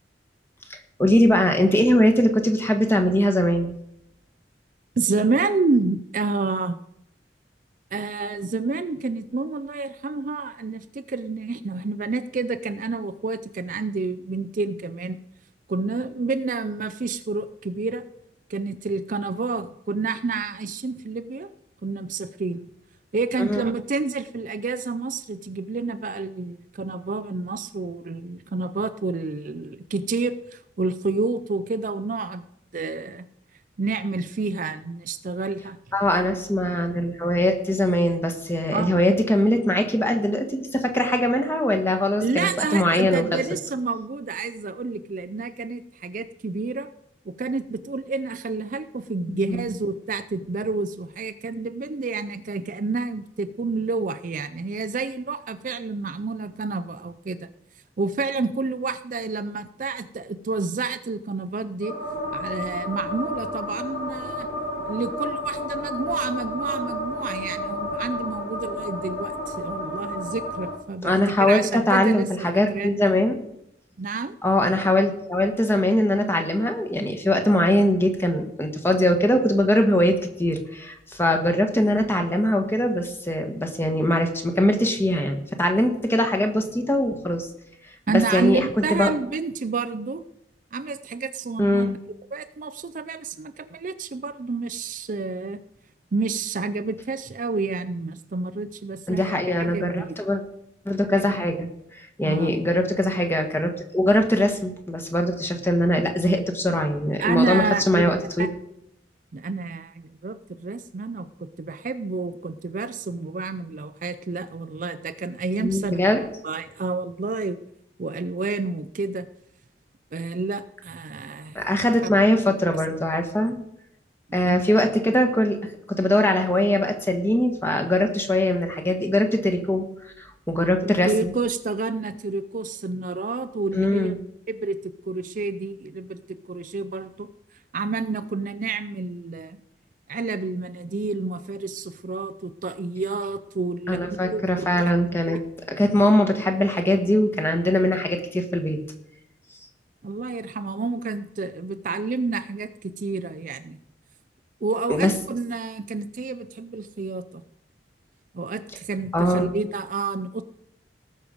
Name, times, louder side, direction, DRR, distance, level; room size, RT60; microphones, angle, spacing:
voice 1, 0.7-3.7 23.4-23.6 35.9-43.4 49.3-49.6 71.0-73.4 74.4-87.5 88.1-88.6 88.9-89.1 91.6-91.9 99.1-100.4 100.8-101.7 102.0-108.5 115.6-116.2 121.5-123.6 124.3-125.6 125.9-129.8 130.2-131.3 133.7-134.2 143.9-145.4 145.8-148.8 154.9-155.1 159.1-159.5, left 1 dB, 15° left, 5 dB, 1.4 m, -22 dB
voice 2, 5.0-6.8 7.9-15.2 15.7-18.0 18.5-21.5 21.8-22.7 23.1-32.4 32.7-33.3 33.8-35.8 38.7-39.0 42.2-46.9 47.3-57.5 58.0-61.9 62.3-64.5 64.9-71.1 71.4-72.9 74.0-74.4 88.1-90.3 90.7-91.9 92.3-95.6 96.1-100.2 102.2-102.5 107.2-108.5 109.3-116.1 116.4-117.6 118.0-119.3 120.1-121.6 124.5-124.6 130.8-134.1 134.5-136.2 136.5-137.3 137.7-139.6 140.1-144.9 145.3-145.4 150.0-153.8 154.6-157.4 158.3-160.4, right 3 dB, 50° right, 12 dB, 0.5 m, -29 dB
sound 1, 61.8-70.7, left 1 dB, 80° left, 5.5 m, -31 dB
18.5 x 6.5 x 5.2 m, 0.78 s
head